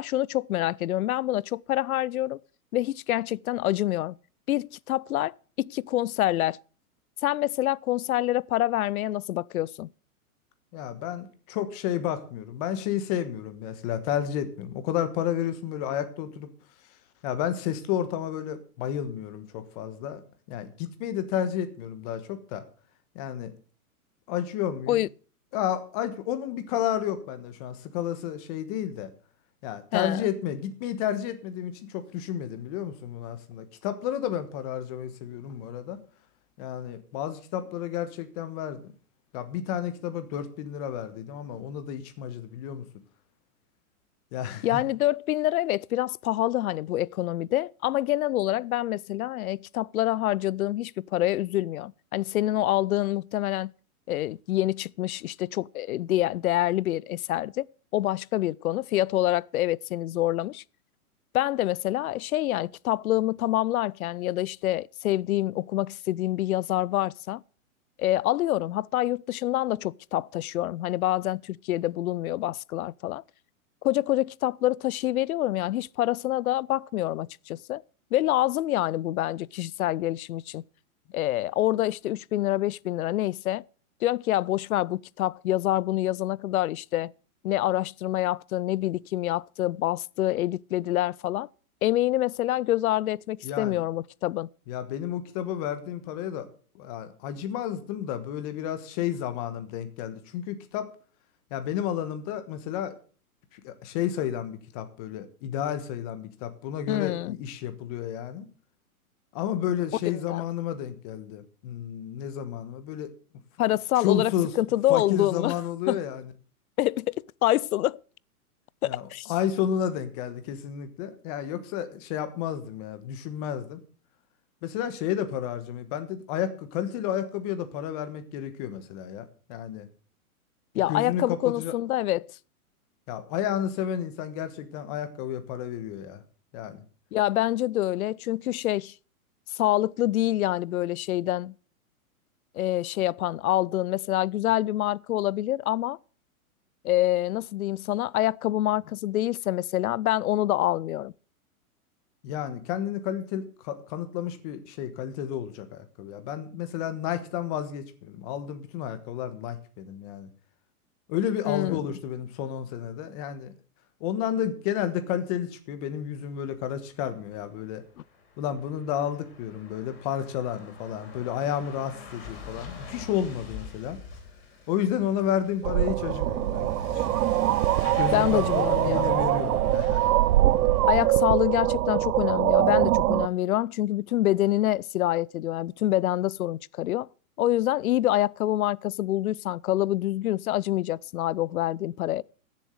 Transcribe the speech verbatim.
şunu çok merak ediyorum. Ben buna çok para harcıyorum ve hiç gerçekten acımıyorum. Bir, kitaplar, iki, konserler. Sen mesela konserlere para vermeye nasıl bakıyorsun? Ya ben çok şey bakmıyorum. Ben şeyi sevmiyorum mesela, tercih etmiyorum. O kadar para veriyorsun böyle ayakta oturup. Ya ben sesli ortama böyle bayılmıyorum çok fazla. Yani gitmeyi de tercih etmiyorum daha çok da. Yani acıyor O muyum? Ya ac- onun bir kararı yok bende şu an. Skalası şey değil de. Ya tercih He. etme. Gitmeyi tercih etmediğim için çok düşünmedim, biliyor musun bunu aslında. Kitaplara da ben para harcamayı seviyorum bu arada. Yani bazı kitaplara gerçekten verdim. Ya bir tane kitaba dört bin lira verdiydim ama ona da içim acıdı, biliyor musun? Ya Yani dört bin lira evet biraz pahalı hani bu ekonomide ama genel olarak ben mesela e, kitaplara harcadığım hiçbir paraya üzülmüyorum. Hani senin o aldığın muhtemelen e, yeni çıkmış işte çok e, değer- değerli bir eserdi. O başka bir konu. Fiyat olarak da evet seni zorlamış. Ben de mesela şey yani kitaplığımı tamamlarken ya da işte sevdiğim, okumak istediğim bir yazar varsa e, alıyorum. Hatta yurt dışından da çok kitap taşıyorum. Hani bazen Türkiye'de bulunmuyor baskılar falan. Koca koca kitapları taşıyıveriyorum yani hiç parasına da bakmıyorum açıkçası. Ve lazım yani bu bence kişisel gelişim için. E, orada işte üç bin lira beş bin lira neyse diyorum ki ya boş ver bu kitap yazar bunu yazana kadar işte ne araştırma yaptı, ne birikim yaptı, bastı, editlediler falan. Emeğini mesela göz ardı etmek yani istemiyorum o kitabın. ya benim o kitaba verdiğim paraya da yani acımazdım da böyle biraz şey zamanım denk geldi. Çünkü kitap, ya benim alanımda mesela şey sayılan bir kitap, böyle ideal sayılan bir kitap. Buna göre Hmm, iş yapılıyor yani. Ama böyle o şey yüzden. zamanıma denk geldi. Hmm, ne zamanıma? Böyle Parasal olarak çulsuz, sıkıntıda fakir olduğun mu? zaman oluyor yani. Evet, ay sonu. Ya ay sonuna denk geldi kesinlikle. Ya yoksa şey yapmazdım ya, düşünmezdim. Mesela şeye de para harcamayı. Ben de ayakkabı, kaliteli ayakkabıya da para vermek gerekiyor mesela ya. Yani Ya gözünü ayakkabı kapatacak. konusunda evet. Ya ayağını seven insan gerçekten ayakkabıya para veriyor ya. Yani Ya bence de öyle. Çünkü şey sağlıklı değil yani böyle şeyden e, şey yapan aldığın mesela güzel bir marka olabilir ama e, nasıl diyeyim sana ayakkabı markası değilse mesela ben onu da almıyorum. yani kendini kaliteli ka- kanıtlamış bir şey, kalitede olacak ayakkabı ya. Ben mesela Nike'dan vazgeçmiyorum. Aldığım bütün ayakkabılar Nike benim yani. Öyle bir algı Hmm. oluştu benim son on senede. Yani ondan da genelde kaliteli çıkıyor. Benim yüzüm böyle kara çıkarmıyor ya böyle. Ulan bunu da aldık diyorum, böyle parçalandı falan. Böyle ayağımı rahatsız ediyor falan. Hiç olmadı mesela. O yüzden ona verdiğim paraya hiç acımıyorum ben yani. Hiç gözümü Ben de acımıyorum kapatıp ya. yine veriyorum yani. Ayak sağlığı gerçekten çok önemli ya. Ben de çok önem veriyorum. Çünkü bütün bedenine sirayet ediyor. Yani bütün bedende sorun çıkarıyor. O yüzden iyi bir ayakkabı markası bulduysan, kalıbı düzgünse acımayacaksın abi o verdiğin paraya.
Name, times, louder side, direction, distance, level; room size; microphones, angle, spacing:
voice 1, 0.0-2.4 2.7-4.2 4.5-6.6 7.2-9.9 24.9-25.1 29.9-30.3 44.6-53.7 54.1-57.7 57.9-60.6 61.3-67.4 68.0-73.2 73.8-77.8 78.1-80.6 81.1-83.6 84.0-87.1 87.4-91.5 91.8-94.5 106.9-107.4 110.3-110.4 113.6-115.5 115.9-116.0 116.8-117.1 117.4-118.0 118.8-119.3 130.7-132.3 137.1-138.9 139.5-141.6 142.5-146.0 146.8-151.1 161.5-161.8 178.1-179.2 180.9-187.1 187.4-192.2, left 15 dB, 75° left, 0.5 m, -26 dB
voice 2, 10.7-16.5 17.2-20.2 20.5-22.6 23.1-23.5 24.3-25.0 25.5-29.1 29.6-36.0 36.6-38.9 39.3-42.9 44.3-44.8 93.4-93.8 94.7-96.5 96.8-100.9 101.5-102.9 103.5-108.5 109.3-113.1 114.0-114.5 114.9-116.2 118.8-123.8 124.6-129.9 130.7-131.7 133.1-136.2 136.5-136.8 152.2-160.3 161.1-163.5 164.0-167.8 168.4-174.0 174.7-177.1 177.9-180.0, left 10 dB, 25° left, 1.2 m, -31 dB
Truck / Accelerating revving vroom, 167.7-181.1, left 4 dB, 45° left, 4.3 m, -43 dB
sound 1, 175.6-183.3, right 14 dB, 85° right, 0.5 m, -23 dB
14.5 x 7.4 x 6.4 m
hypercardioid pair, 160°, 44 cm